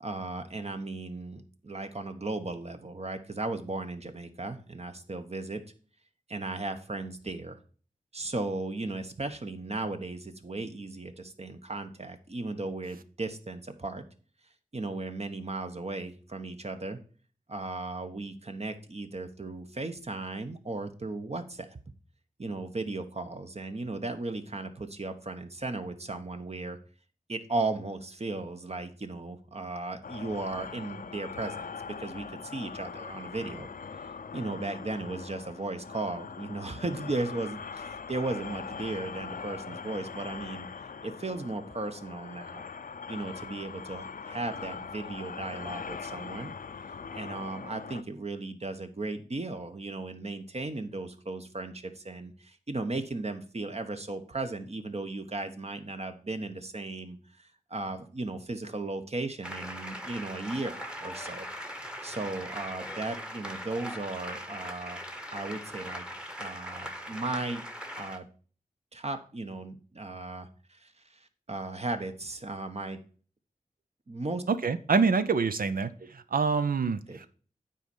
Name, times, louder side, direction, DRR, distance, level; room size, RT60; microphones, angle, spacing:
voice 1, 0.0-5.6 6.3-7.6 8.1-14.0 14.7-17.0 17.5-21.7 22.4-26.8 27.3-31.7 32.0-33.7 34.3-40.7 41.0-42.6 43.1-46.5 47.1-61.5 62.0-65.0 65.3-66.1 66.4-67.6 68.0-68.3 68.9-73.0 74.1-74.4 76.0-76.1 77.1-77.2, right 2 dB, 45° right, 7 dB, 1.2 m, -36 dB
sound 1, 30.0-48.0, left 5 dB, 70° left, 0.5 m, -41 dB
sound 2, 59.4-68.2, equal, 5° right, 1.1 m, -40 dB
voice 2, 74.5-77.3, right 5 dB, 85° right, 11 dB, 0.6 m, -26 dB
9.2 x 4.3 x 5.4 m, 0.41 s
wide cardioid pair, 50°, 15 cm